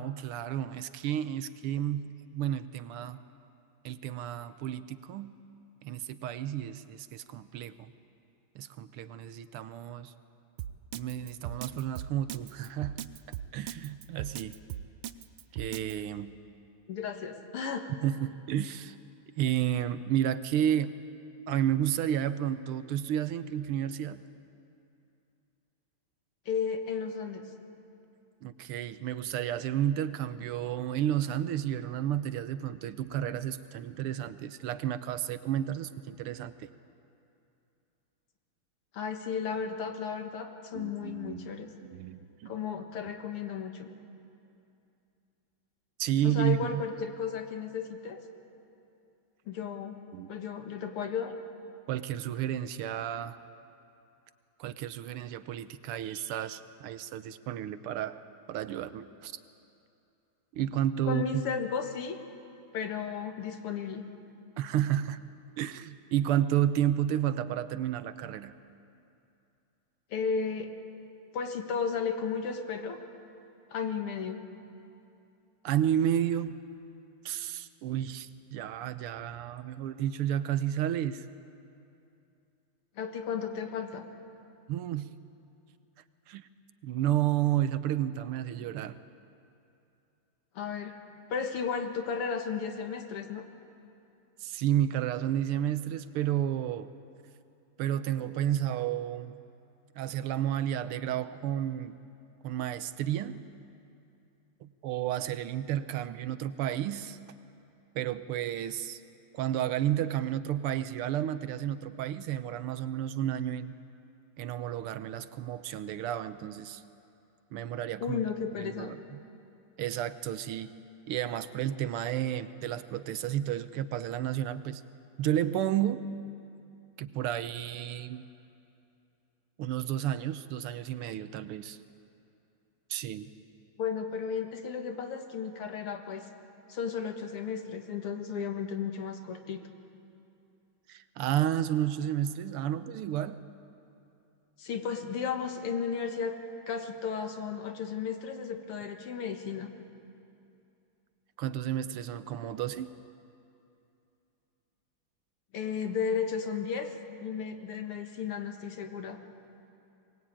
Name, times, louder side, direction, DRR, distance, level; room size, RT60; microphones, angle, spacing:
voice 1, 0.0-3.2 3.9-5.4 5.8-7.9 8.6-10.1 10.9-13.1 13.5-14.6 15.5-16.3 18.0-19.0 19.4-21.0 21.5-24.2 28.4-36.7 40.7-42.5 46.0-46.8 50.1-50.3 51.9-53.4 54.6-58.2 58.5-59.3 60.5-61.4 64.6-65.2 65.6-68.5 75.6-76.6 77.3-81.2 84.7-85.2 86.3-86.5 86.8-89.0 94.4-96.9 97.8-99.4 100.0-102.0 102.4-103.4 104.6-107.2 108.0-109.0 109.3-113.8 114.4-116.8 117.5-118.2 118.5-119.2 119.8-120.8 121.1-124.8 125.2-126.0 127.0-128.3 129.6-131.8 132.9-133.3 140.9-143.4 151.4-152.9, right 11 dB, 90° right, 13 dB, 1.7 m, -31 dB
Drum kit, 10.6-15.9, right 11 dB, 70° right, 1.4 m, -38 dB
voice 2, 16.9-17.9 26.5-27.5 38.9-41.7 42.5-43.9 46.2-48.2 49.5-50.0 50.3-51.3 61.1-62.2 62.7-64.1 70.1-70.7 71.3-73.0 73.7-74.5 83.0-84.1 90.6-91.0 91.3-93.4 118.0-118.9 133.8-136.3 136.7-139.6 144.6-146.4 146.7-149.7 155.5-156.9 157.2-159.2, left 6 dB, 85° left, 5 dB, 2.5 m, -34 dB
22.0 x 20.0 x 8.8 m, 2.7 s
omnidirectional pair, 2.4 m